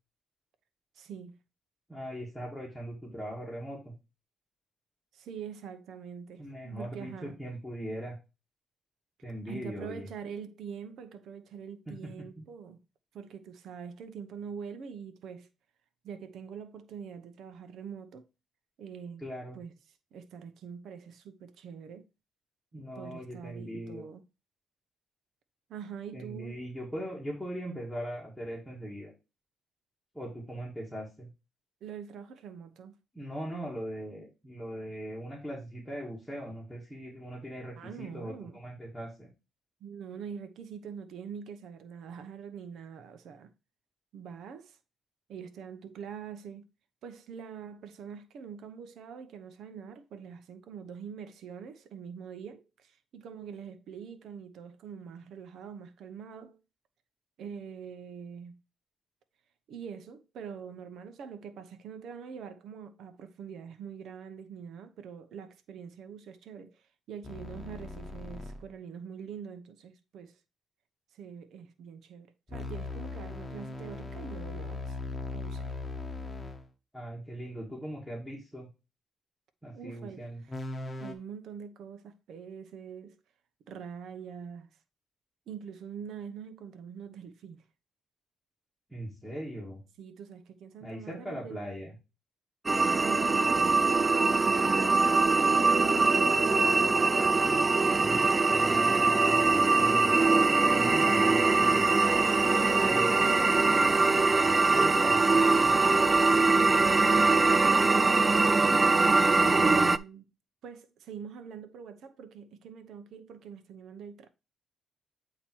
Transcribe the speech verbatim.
Sí, Ah, y estás aprovechando tu trabajo remoto. sí, exactamente. Mejor Porque, dicho, ajá, quien pudiera, te hay que envidio, oye. aprovechar el tiempo, hay que aprovechar el tiempo, porque tú sabes que el tiempo no vuelve y pues, ya que tengo la oportunidad de trabajar remoto, eh, Claro, pues estar aquí me parece súper chévere, poder no, yo te estar y envidio, todo. Ajá, ¿y te envidio. tú? Y yo puedo, yo podría empezar a hacer esto enseguida. ¿O tú cómo empezaste? Lo del trabajo remoto. No, no, lo de, lo de una clasecita de buceo. No sé si uno tiene Ah, requisitos o tú no. cómo empezaste. No, no hay requisitos, no tienes ni que saber nadar ni nada. O sea, vas, ellos te dan tu clase. Pues las personas que nunca han buceado y que no saben nadar, pues les hacen como dos inmersiones el mismo día y como que les explican y todo es como más relajado, más calmado. Eh, y eso, pero normal, o sea, lo que pasa es que no te van a llevar como a profundidades muy grandes ni nada, pero la experiencia de buceo es chévere. Y aquí hay unos arrecifes coralinos muy lindos, entonces, pues, se, es bien chévere. O sea, tienes como que dar una clase teórica y luego ya vas a bucear. Ay, qué lindo. ¿Tú como que has visto así Uf, hay, buceando? hay un montón de cosas, peces, rayas, incluso una vez nos encontramos unos delfines. ¿En serio? Sí, tú sabes que aquí en Santa Ahí Marta cerca de los la delfines. playa. Em, pues seguimos hablando por WhatsApp porque es que me tengo que ir porque me están llamando del trabajo.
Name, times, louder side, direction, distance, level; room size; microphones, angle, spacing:
voice 1, 0.9-1.4 5.1-7.4 9.4-12.8 13.1-15.5 16.0-18.3 18.8-19.2 19.5-19.7 20.1-22.0 22.9-24.2 25.7-26.7 31.8-32.9 37.8-38.6 39.8-43.5 44.1-44.8 45.3-46.6 47.0-56.6 57.4-58.5 59.7-70.4 71.1-75.7 79.7-80.5 81.0-83.2 83.7-84.7 85.5-87.6 90.0-91.6 92.7-96.6 102.5-104.4 104.8-105.9 106.5-109.0 109.4-110.2 110.6-114.3, right 7 dB, 75° right, 0.8 m, -44 dB
voice 2, 1.9-3.9 6.4-8.1 9.2-10.1 11.9-12.0 12.4-12.5 19.2-19.6 22.7-24.1 26.1-29.1 30.1-31.3 33.1-39.3 76.9-78.7 79.6-80.4 88.9-89.8 90.8-91.9 98.0-100.1 100.7-101.9 102.8-103.1 104.7-105.7, equal, ahead, 1.9 m, -40 dB
sound 1, 67.2-68.7 72.5-76.7 80.5-81.1, left 3 dB, 15° left, 1.2 m, -39 dB
sound 2, 92.7-110.0, right 3 dB, 25° right, 0.3 m, -23 dB
8.5 x 2.9 x 4.5 m
cardioid pair, 90°, 0 cm